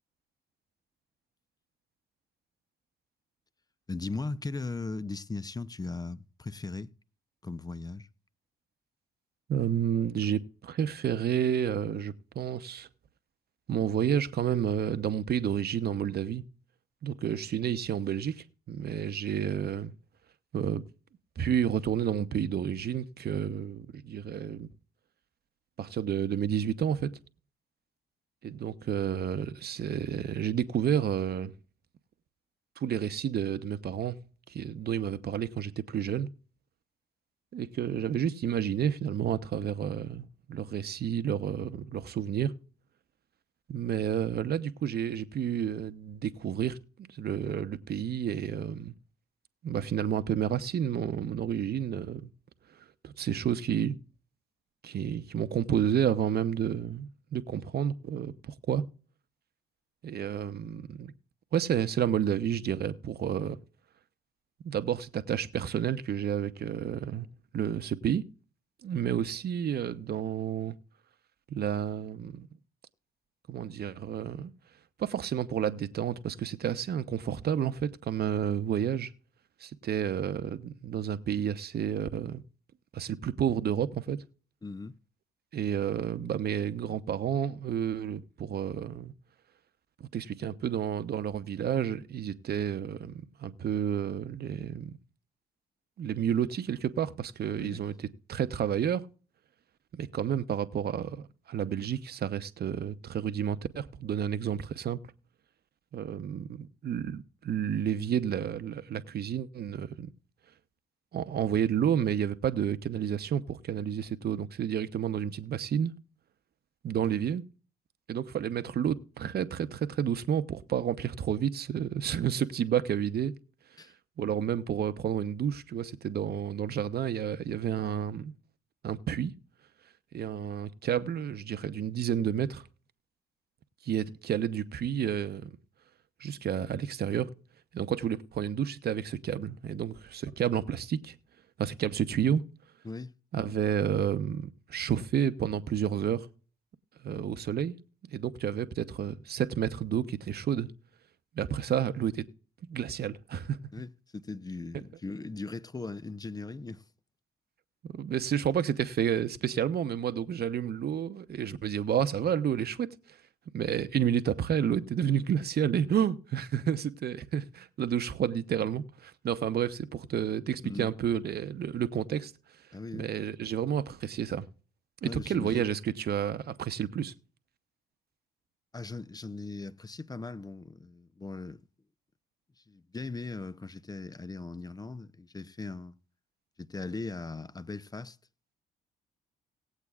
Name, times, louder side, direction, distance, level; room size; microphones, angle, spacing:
voice 1, 3.9-6.9 7.4-8.1 84.6-84.9 86.9-87.0 97.6-97.8 123.8-123.9 142.8-143.1 153.7-156.8 170.6-170.9 172.7-173.1 175.0-175.7 178.7-181.6 182.7-185.9 186.6-188.2, left 3 dB, 20° left, 0.6 m, -38 dB
voice 2, 9.5-12.9 13.7-16.4 17.0-19.9 20.5-20.9 21.4-24.7 25.8-27.1 28.4-31.5 32.8-34.2 34.5-36.3 37.5-42.5 43.7-46.8 47.1-48.9 49.6-52.3 52.7-54.0 54.8-58.8 60.0-61.1 61.5-63.6 64.6-67.3 67.5-68.2 68.8-70.8 71.5-72.5 73.5-74.5 75.0-79.1 79.6-82.4 82.9-84.2 85.5-89.1 90.0-95.0 96.0-99.1 99.9-105.0 105.9-110.1 111.1-115.9 116.8-117.4 118.1-123.3 124.2-128.3 128.8-129.3 130.1-132.7 133.8-135.6 136.2-137.3 137.7-141.2 141.6-142.4 143.3-146.3 147.0-147.8 148.1-150.7 151.3-152.2 152.6-153.6 157.8-163.2 163.5-172.3 172.9-174.5 175.0-177.1, right 9 dB, 55° right, 0.8 m, -30 dB
18.5 x 8.2 x 2.4 m
supercardioid pair, 55°, 20 cm